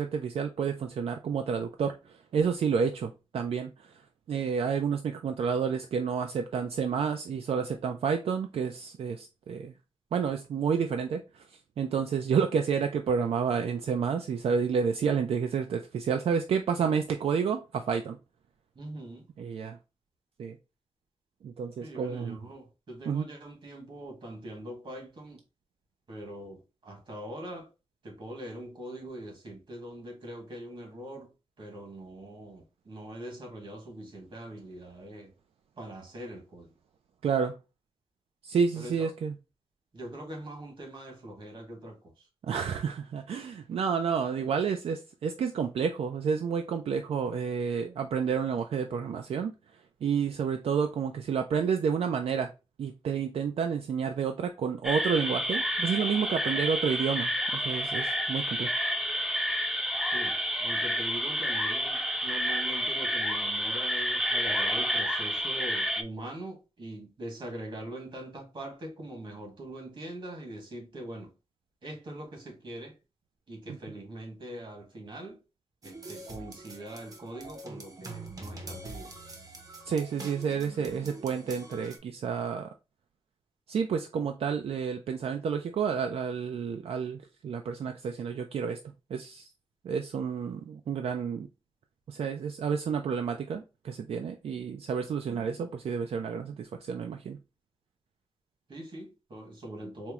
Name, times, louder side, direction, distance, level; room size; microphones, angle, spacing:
voice 1, 0.0-3.9 4.3-9.7 10.1-11.4 11.8-18.2 19.4-19.8 20.4-20.6 21.4-22.4 23.1-23.3 37.2-37.5 38.4-39.3 42.4-49.5 50.0-52.5 52.8-58.8 79.9-82.7 83.7-88.8 89.1-89.5 89.8-91.5 92.1-97.4, right 6 dB, 85° right, 0.4 m, -30 dB
voice 2, 18.7-19.2 21.8-25.4 26.1-27.7 28.0-31.3 31.6-35.3 35.8-36.7 38.7-39.1 39.9-42.3 60.1-71.3 71.8-73.0 73.5-75.4 75.8-79.1 98.7-100.1, right 1 dB, 55° right, 1.5 m, -42 dB
sound 1, 54.8-66.0, equal, 5° right, 0.4 m, -29 dB
drumming spheres, 75.8-82.0, right 2 dB, 40° right, 0.7 m, -44 dB
4.3 x 2.0 x 3.5 m
wide cardioid pair, 165°, 10 cm